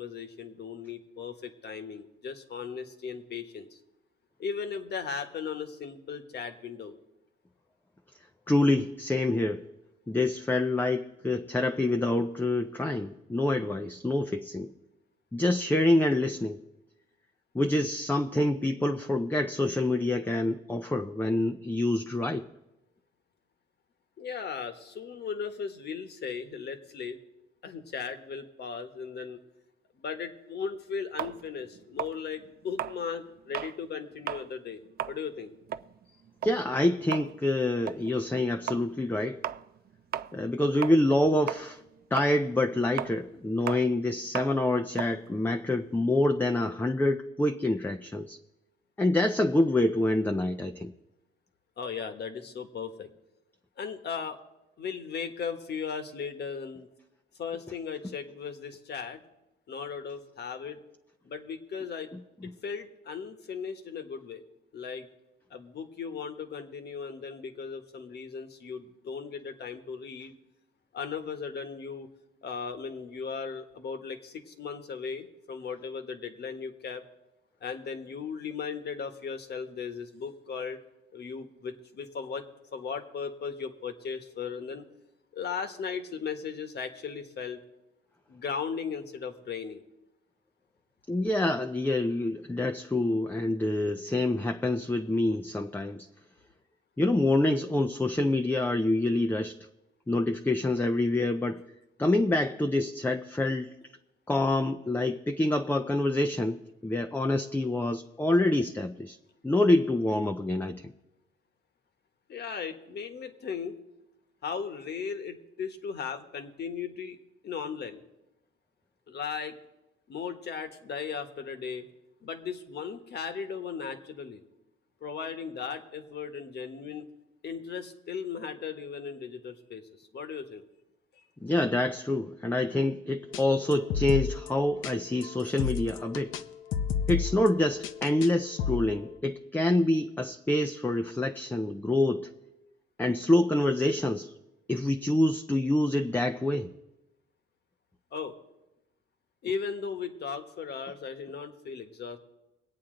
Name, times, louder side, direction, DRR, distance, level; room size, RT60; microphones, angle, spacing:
voice 1, 0.0-3.8 4.4-6.9 24.2-27.2 27.6-29.4 29.9-34.8 35.1-35.5 51.8-53.1 53.8-54.4 54.8-56.9 57.4-59.2 59.7-60.8 61.2-62.1 62.4-64.4 64.7-65.1 65.5-70.3 70.9-72.1 72.4-77.1 77.6-80.8 81.1-82.4 82.7-84.8 85.3-87.6 88.3-89.8 112.3-113.8 114.4-117.2 117.4-118.0 119.1-119.6 120.1-121.8 122.2-124.4 125.0-127.0 127.4-129.8 130.1-130.6 148.1-148.3 149.4-152.2, left 6 dB, 55° left, 7 dB, 1.3 m, -37 dB
voice 2, 8.5-9.6 10.1-14.7 15.3-16.6 17.5-22.5 36.4-39.4 40.3-41.8 42.1-48.4 49.0-50.9 91.1-96.1 97.0-99.6 100.1-101.6 102.0-103.7 104.3-109.2 109.4-110.9 131.4-136.3 137.1-142.3 143.0-144.3 144.7-146.7, left 1 dB, 10° left, 5 dB, 0.6 m, -26 dB
sound 1, 31.2-33.8 34.2-34.5 34.8-41.2 41.5-46.3, right 10 dB, 50° right, 0.4 m, -37 dB
sound 2, 133.3-133.4 133.7-134.9 135.2-136.5 136.7-138.3 138.6-139.1, left 7 dB, 85° left, 0.7 m, -32 dB
22.5 x 8.5 x 3.8 m, 0.96 s
cardioid pair, 90°, 20 cm